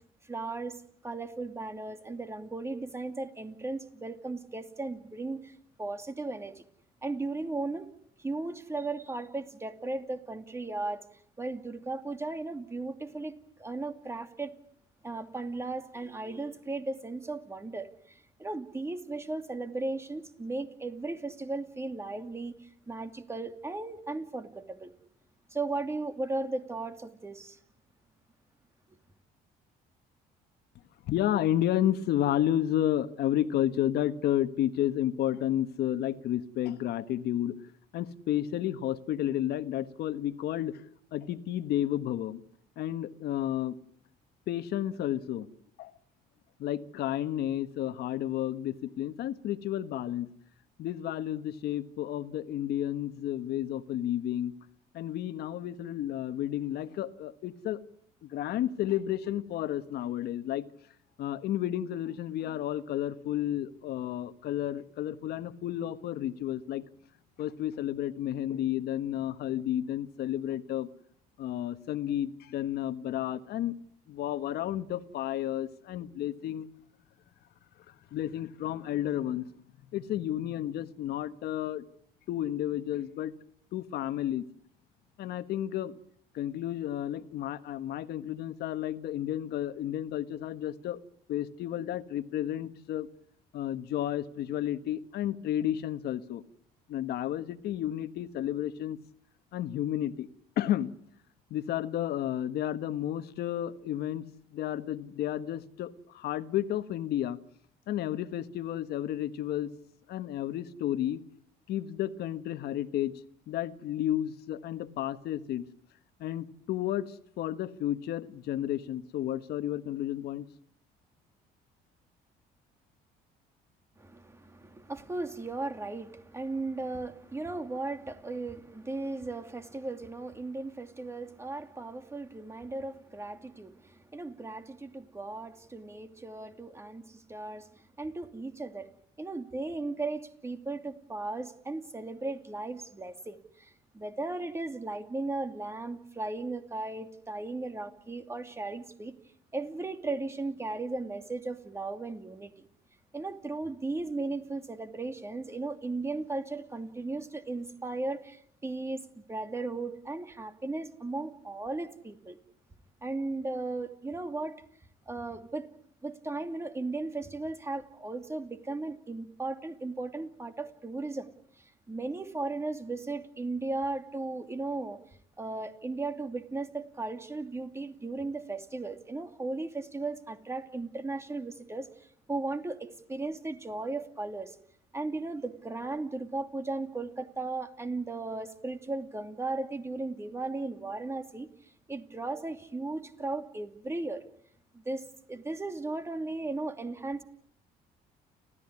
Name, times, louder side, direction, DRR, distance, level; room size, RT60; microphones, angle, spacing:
voice 1, 0.3-0.8 1.0-6.6 7.0-7.9 8.2-11.0 11.4-14.5 15.0-24.9 25.5-27.6 124.0-137.7 138.0-138.9 139.2-149.2 149.5-152.5 153.1-162.4 163.0-164.6 165.1-165.7 166.0-171.3 171.6-175.0 175.4-184.5 184.9-194.2 194.7-197.2, right 3 dB, 15° right, 8 dB, 2.6 m, -36 dB
voice 2, 31.0-37.6 37.9-40.8 41.1-42.4 42.8-43.8 44.5-45.5 45.8-45.9 46.6-50.3 50.8-54.5 54.9-57.8 58.2-60.6 61.2-66.8 67.4-70.9 71.4-73.8 74.1-76.7 77.9-79.5 79.9-81.8 82.3-83.3 83.7-84.4 85.2-85.9 86.3-91.0 91.3-93.1 93.5-96.4 96.9-99.0 99.5-100.3 100.6-100.9 101.5-104.2 104.5-107.4 107.9-109.7 110.1-111.2 111.7-113.1 113.5-115.6 116.2-120.4, left 12 dB, 70° left, 12 dB, 1.4 m, -31 dB
30.0 x 14.0 x 9.8 m, 0.66 s
cardioid pair, 110°, 17 cm